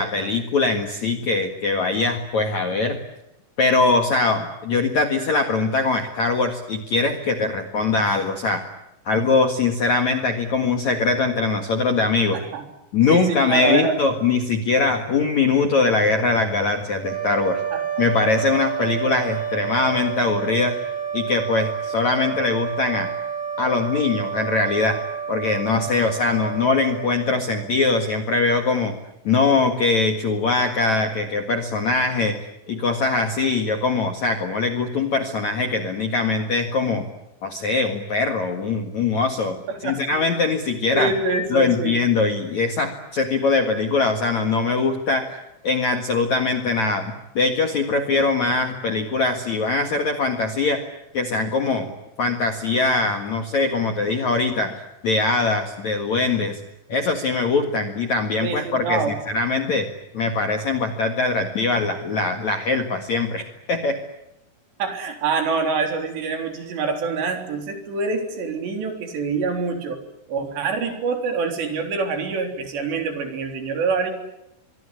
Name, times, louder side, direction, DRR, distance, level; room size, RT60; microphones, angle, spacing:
voice 1, 0.0-3.0 3.6-8.7 9.1-12.4 12.9-17.6 18.0-20.8 21.1-23.1 23.6-25.0 25.3-29.0 29.2-37.0 37.4-39.6 39.8-41.1 41.5-50.9 51.1-51.9 52.2-56.6 56.9-59.9 60.1-64.0, left 3 dB, 55° left, 5 dB, 2.2 m, -22 dB
voice 2, 12.3-12.6 13.1-14.0 17.7-17.8 39.7-40.3 40.9-42.0 58.4-59.1 64.8-70.0 70.3-74.1, right 4 dB, 60° right, 5 dB, 5.7 m, -25 dB
sound 1, 17.0-27.9, right 8 dB, 35° right, 5.9 m, -29 dB
25.5 x 23.5 x 9.9 m, 0.90 s
omnidirectional pair, 5.7 m